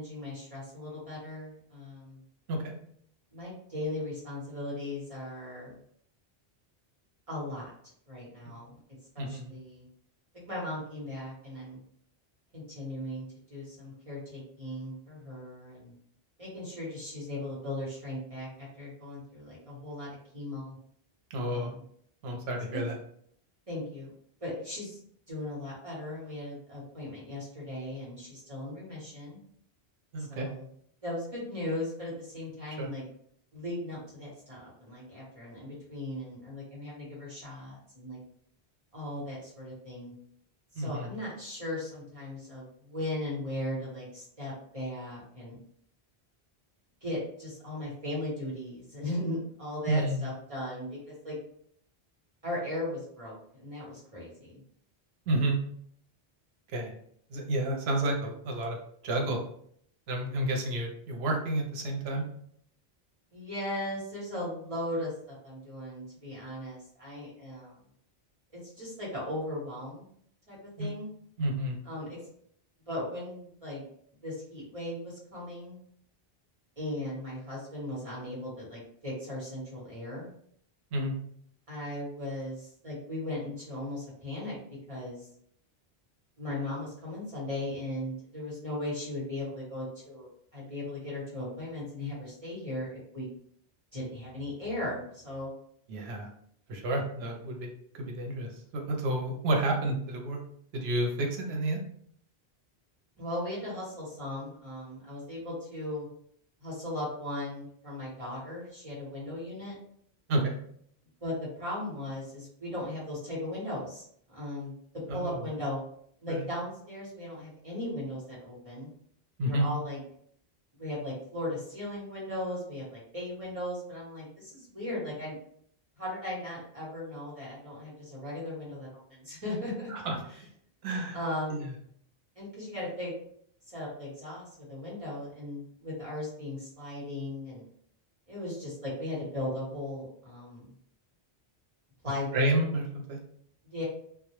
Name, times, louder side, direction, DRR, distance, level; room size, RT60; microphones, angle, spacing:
voice 1, 0.0-2.2 3.3-5.8 7.3-7.7 8.1-8.8 9.1-9.9 10.3-11.8 12.5-15.9 16.4-20.8 21.5-21.8 22.7-22.8 23.7-24.1 24.4-25.0 25.3-29.4 30.2-30.6 31.0-33.0 33.5-38.2 38.9-40.1 40.7-45.6 47.0-51.4 52.4-54.6 63.3-67.7 68.5-70.1 70.5-71.1 71.8-72.2 72.9-73.8 74.2-75.8 76.8-80.3 81.7-84.6 84.9-85.3 86.4-93.3 93.9-95.5 103.2-106.1 106.6-109.8 111.2-114.7 115.1-115.8 116.2-118.9 119.5-120.0 120.7-125.4 126.0-129.9 131.1-131.7 132.4-133.1 133.7-137.6 138.3-140.7 142.0-142.5 143.6-143.8, left 1 dB, 35° right, -7 dB, 0.9 m, -37 dB
voice 2, 9.2-9.5 21.3-21.7 22.2-23.0 30.1-30.5 32.8-32.9 40.8-41.1 49.9-50.3 55.3-55.6 56.7-56.9 57.3-58.8 59.0-59.4 60.1-62.2 70.8-70.9 71.4-71.8 80.9-81.1 95.9-96.3 96.7-100.4 100.7-101.8 110.3-110.6 115.1-115.4 116.3-116.4 119.4-119.7 129.9-130.2 130.8-131.2 131.5-131.7 142.3-143.2, right 1 dB, 80° right, 2 dB, 0.8 m, -30 dB
2.1 x 2.0 x 2.9 m, 0.65 s
omnidirectional pair, 1.1 m